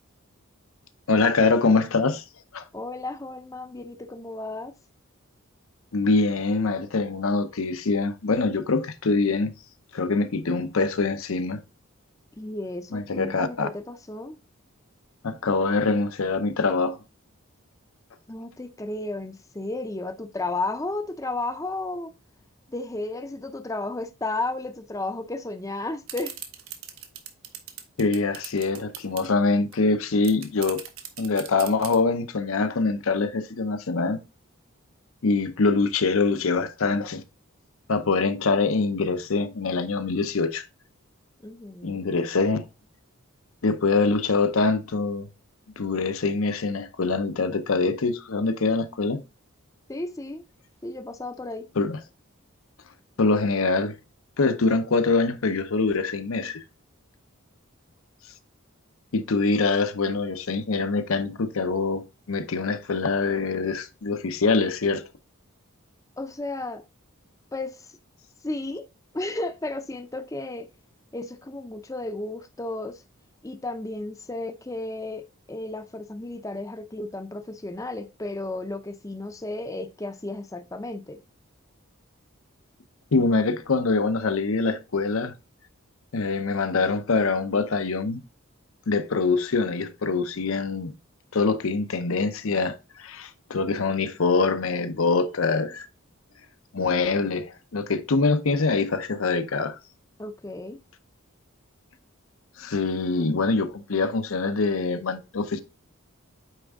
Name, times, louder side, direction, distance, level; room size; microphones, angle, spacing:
voice 1, 1.1-2.2 2.5-2.6 5.9-9.5 9.9-11.6 12.9-13.7 15.2-17.0 28.0-30.8 31.2-34.2 35.2-37.2 37.9-40.6 41.8-42.6 43.6-45.3 45.8-49.2 51.8-52.0 53.2-54.0 54.4-56.6 59.1-65.1 83.1-85.3 86.1-88.2 88.9-90.9 91.3-95.9 96.7-99.8 102.6-105.6, left 3 dB, 75° left, 0.7 m, -24 dB
voice 2, 2.7-4.7 12.4-14.4 18.3-22.1 22.7-26.4 41.4-42.1 49.9-50.4 50.8-51.7 66.2-66.8 67.5-67.9 68.4-68.9 69.1-70.7 71.1-73.0 73.4-81.2 100.2-100.8, left 2 dB, 15° left, 0.5 m, -33 dB
sound 1, 26.1-29.3 29.7-29.8 30.0-31.9, right 10 dB, 80° right, 1.1 m, -38 dB
8.9 x 3.5 x 3.5 m
head